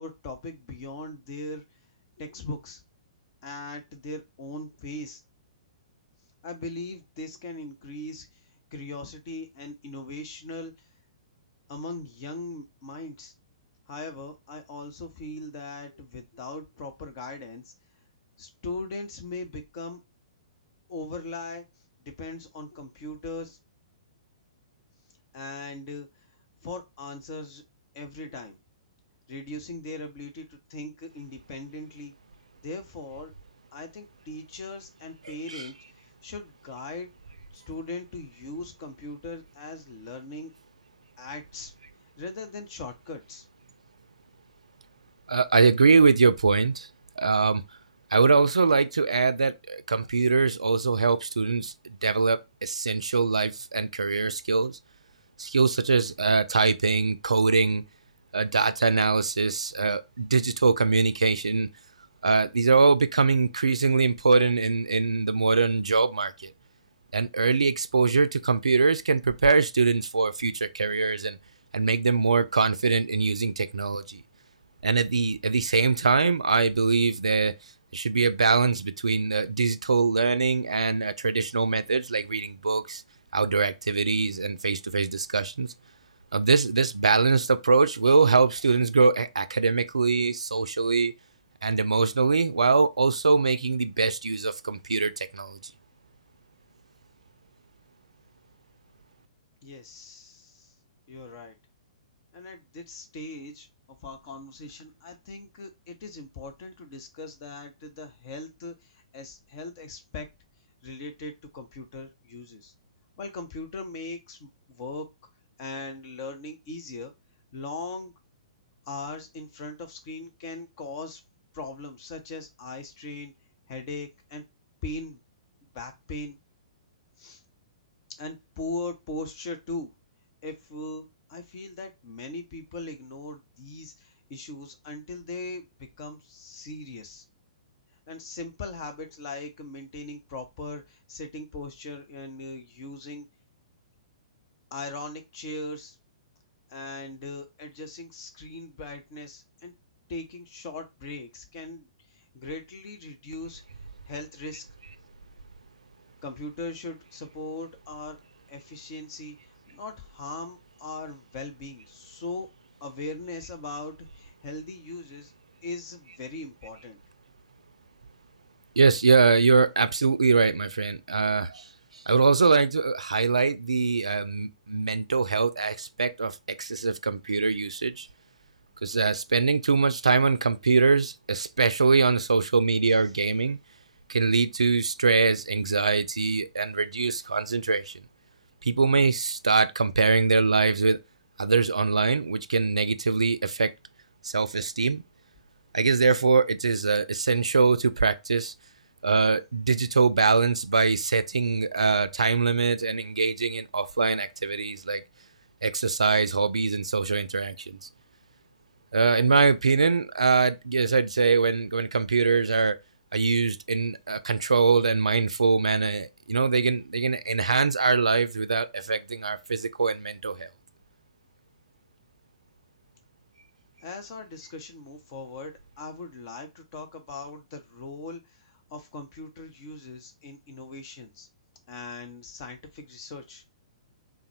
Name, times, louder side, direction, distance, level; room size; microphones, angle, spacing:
voice 1, 0.0-1.6 2.2-2.8 3.4-5.2 6.4-8.3 8.7-10.7 11.7-13.3 13.9-17.6 18.4-20.0 20.9-21.6 22.1-23.6 25.3-26.1 26.6-27.6 27.9-28.6 29.3-32.1 32.6-33.3 33.7-35.7 36.2-37.1 37.5-40.5 41.2-41.7 42.2-43.4 99.6-100.7 101.1-101.6 102.3-110.3 110.8-112.7 113.2-115.1 115.6-117.1 117.5-118.1 118.9-121.2 121.5-123.3 123.7-124.4 124.8-125.2 125.7-126.4 127.2-127.4 128.2-129.9 130.4-137.2 138.1-143.3 144.7-145.9 146.7-149.7 150.1-153.6 154.1-154.6 156.2-158.2 158.5-159.4 159.7-162.5 162.8-165.3 165.6-167.0 223.8-231.3 231.7-233.4, left 2 dB, 40° left, 0.9 m, -39 dB
voice 2, 35.3-35.6 45.3-46.9 47.2-47.6 48.1-54.8 55.4-57.8 58.3-61.7 62.2-66.5 67.1-71.4 71.7-74.2 74.8-77.5 77.9-83.0 83.3-85.7 86.3-91.1 91.6-95.6 168.8-171.6 172.1-178.1 178.8-183.6 184.1-188.0 188.6-191.0 191.4-193.7 194.2-195.0 195.7-198.5 199.0-205.0 205.6-207.9 208.9-212.8 213.1-220.5, right 4 dB, 75° right, 0.4 m, -23 dB
4.0 x 2.3 x 4.4 m
figure-of-eight pair, 115°, 3 cm